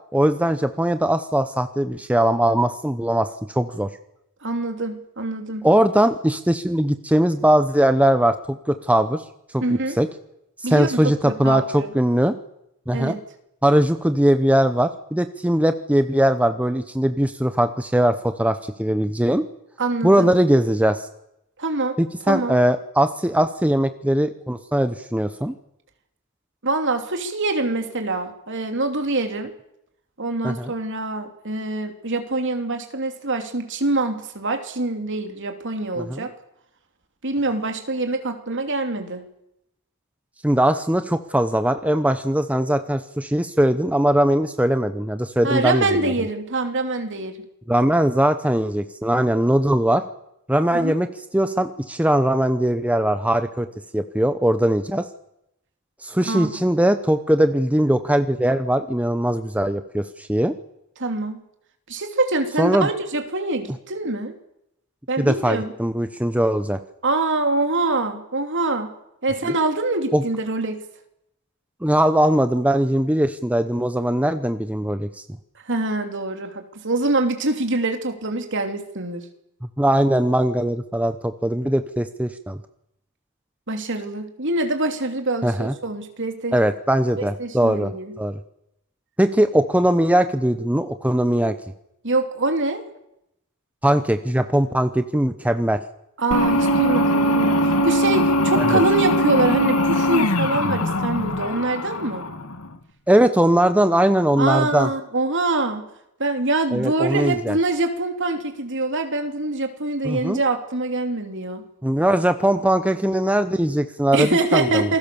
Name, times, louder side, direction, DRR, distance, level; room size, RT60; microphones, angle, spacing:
voice 1, 0.1-3.9 5.6-9.2 9.5-9.6 10.0-10.1 10.6-12.3 12.9-13.2 13.6-19.5 20.0-21.1 22.0-25.5 30.4-30.7 36.0-36.3 40.4-46.1 47.7-50.0 50.5-51.1 51.3-53.7 53.9-55.0 56.0-60.6 62.6-62.9 65.2-66.8 69.4-69.5 70.1-70.2 71.8-75.1 79.8-82.6 85.4-85.7 86.5-88.4 89.2-91.5 93.8-95.8 98.6-98.8 103.1-104.9 106.7-107.6 110.0-110.4 111.8-114.9, right 1 dB, 5° right, 9 dB, 0.9 m, -20 dB
voice 2, 4.4-5.7 9.6-10.0 10.6-11.9 12.9-13.2 19.8-20.3 21.6-22.0 22.2-22.6 26.6-29.5 30.2-36.3 37.2-39.2 45.4-47.4 50.7-51.0 56.2-56.6 61.0-61.4 61.9-64.3 65.1-65.7 67.0-68.9 69.2-70.8 75.7-79.2 83.7-86.6 87.2-88.1 92.0-92.8 96.2-102.3 104.4-105.9 106.2-111.6 114.1-115.0, right 2 dB, 55° right, 6 dB, 3.2 m, -24 dB
sound 1, 96.3-102.7, equal, 80° left, 2.0 m, -21 dB
28.0 x 20.5 x 7.1 m, 0.82 s
head